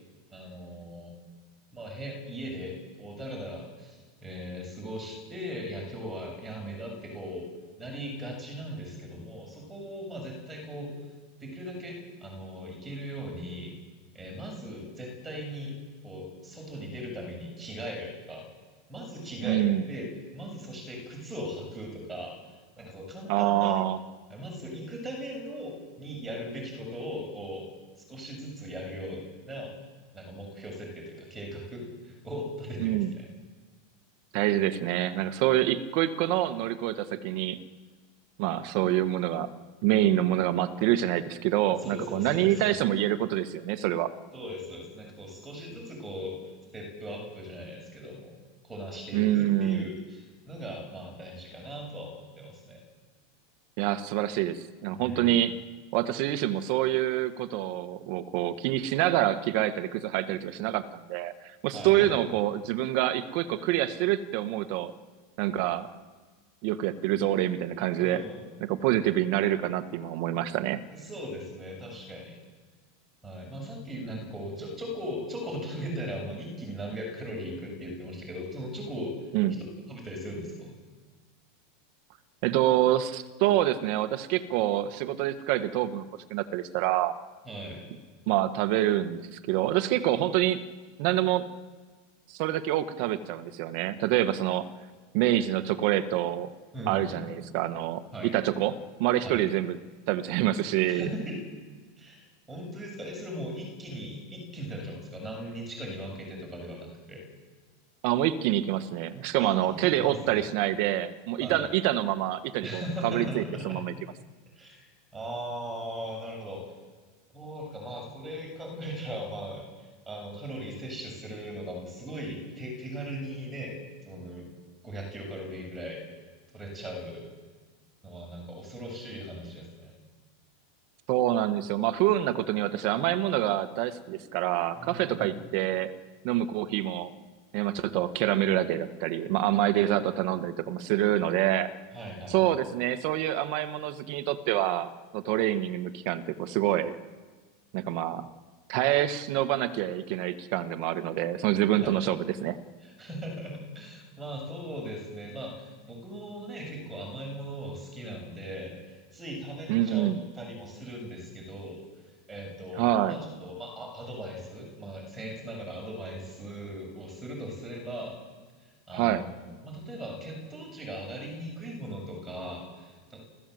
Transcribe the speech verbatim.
あのーまあ、へ家でこうだらだら、えー過ごして、いや、今日は雨だってこうなりがちなんですけども、そこをまあ絶対こうできるだけ、あのー行けるように、えーまず絶対にこう外に出るために着替えるとか、まず着替える。うん。で、まずそして靴を履くとか、なんかそう簡単な、ああ、まず行くためのにやるべきことをこう少しずつやるような、なんか目標設定というか計画を立てうん。てますね。大事ですね。なんかそういう一個一個の乗り越えた先に、まあそういうものが、メインのものが待ってるじゃないですけど、なんかこうそうそう、そうです、何に対してもそうです。言えることですよね、それは。そうです、そうです。なんかこう少しずつこう、ステップアップじゃないですけども、こなしてういくっていん。うのが、まあ大事かなとは思ってますね。いや、素晴らしいです。なんか本当に、私自身もそういうことをこう気にしながら着替えたり靴履いたりとかしなかったんで、もうそういうのをこう自分が一個一個クリアしてるって思うと、なんか、よくやってるぞ俺みたいな感じで、なんかポジティブになれるかなって今思いましたね。そうですね、確かに。はい。まあ、さっきなんかこう、チョ、チョコ、チョコを食べたら、まあ、一気に何百カロリーいくって言ってましたけど、そのチョコを人うん。食べたりするんですか？えっと、そうですね。私結構仕事で疲れて糖分欲しくなったりしたら、はい。まあ食べるんですけど、私結構本当に何でもそれだけ多く食べちゃうんですよね。例えばその、明治のチョコレートうんうあるじゃないですか。あの、ん。はい。板チョコ。まああれ一人はい。で全部食べちゃいますし、本当ですか？え、それもう一気に、一気に食べちゃうんですか？何日かに分けてとかではなくて。あ、もう一気にいきますね。しかもあの、手で折ったりしないで、もう板の、はい。板のまま、板にこう、かぶりついてそのままいきます。ああ、なるほど。そうか、まあ、それ考えたら、まあ、あの、カロリー摂取するのが、まあすごい手、手軽にね、その、ごひゃくキロカロリーぐらい取れちゃうのは、なんか恐ろしい話ですね。そうなんですよ。まあ、不運なことに私甘いものが大好きですから、カフェとか行って飲むコーヒーも、ね、まあ、ちょっとキャラメルラテだったり、まあ、甘いデザート頼んだりとかもするので、はいはい。そうですね。そういう甘いもの好きにとっては、トレーニングの期間ってこうすごい、なんかまあ、耐え忍ばなきゃいけない期間でもあるので、その自分との勝負ですね。まあそうですね。まあ僕もね、結構甘いもの好きなんで、つい食べうてちゃっん。たりもするんですけど、えっと、まあちょっはと、まあアアドバイス、まあ僭越ながらアドバイスをするとすれば、い。あの、はい。まあ例えば血糖値が上がりにくいものとか、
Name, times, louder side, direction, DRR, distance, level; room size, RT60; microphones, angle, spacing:
voice 1, 0.3-1.1 1.7-7.4 7.8-10.9 11.4-13.7 14.1-15.7 16.0-18.5 18.9-20.1 20.3-22.3 22.8-23.8 24.3-27.6 28.1-29.7 30.1-33.3 41.8-42.7 44.3-46.4 46.7-48.4 48.7-52.8 54.9-55.3 61.7-62.1 68.0-68.5 70.9-72.4 73.2-79.1 79.9-80.8 87.4-87.9 96.7-97.3 98.1-98.3 99.2-99.4 100.9-101.4 102.0-107.2 109.4-110.5 111.4-111.7 112.6-113.8 114.5-114.8 115.1-116.6 117.3-123.8 124.0-124.5 124.8-126.0 126.5-127.3 128.0-130.0 134.7-135.3 139.7-139.9 141.9-142.6 151.8-152.0 152.8-160.1 160.3-161.8 162.3-168.2 168.6-173.2, equal, 15° right, 1 dB, 7.0 m, -39 dB
voice 2, 19.4-19.8 23.3-24.0 32.8-33.1 34.3-37.6 38.4-39.5 39.8-44.1 49.1-49.9 53.8-55.5 55.9-61.3 61.6-64.9 65.4-65.9 66.6-68.2 68.6-70.8 79.3-79.6 82.4-86.0 86.3-87.2 88.3-90.6 91.0-91.5 92.3-94.7 95.1-96.5 96.9-99.8 100.1-101.1 108.0-113.9 131.1-135.9 136.2-137.1 137.5-141.7 142.3-146.9 147.7-148.2 148.7-152.6 159.7-160.2 162.8-163.2 168.9-169.2, right 13 dB, 55° right, 10 dB, 1.7 m, -26 dB
29.5 x 15.5 x 8.0 m, 1.4 s
supercardioid pair, 130°, 0 cm